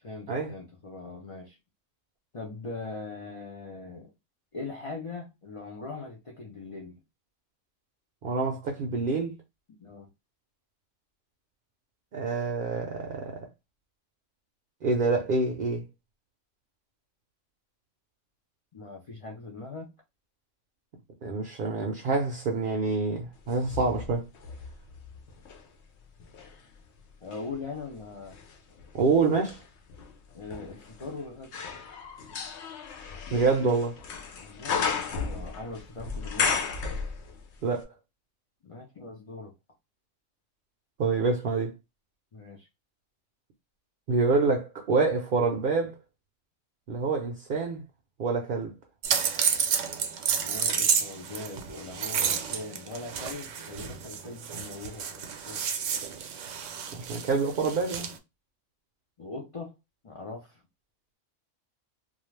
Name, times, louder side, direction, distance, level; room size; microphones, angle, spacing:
voice 1, 0.0-1.6 2.3-4.1 4.5-7.0 9.8-10.1 18.7-19.9 27.2-28.4 30.3-31.6 34.4-36.6 38.6-39.5 42.3-42.7 50.4-55.6 59.2-59.8 60.0-60.6, left 3 dB, 45° left, 0.4 m, -41 dB
voice 2, 8.2-9.3 12.1-13.5 14.8-15.8 21.2-24.2 28.9-29.6 33.3-34.0 37.6-37.9 41.0-41.7 44.1-45.9 46.9-47.8 48.2-48.7 56.9-58.1, right 4 dB, 55° right, 0.7 m, -26 dB
sound 1, 23.5-25.7 26.2-37.5 37.8-37.9, left 5 dB, 70° left, 0.8 m, -35 dB
Elevator-ride, 49.0-58.2, right 7 dB, 80° right, 0.9 m, -30 dB
2.3 x 2.3 x 3.1 m
omnidirectional pair, 1.3 m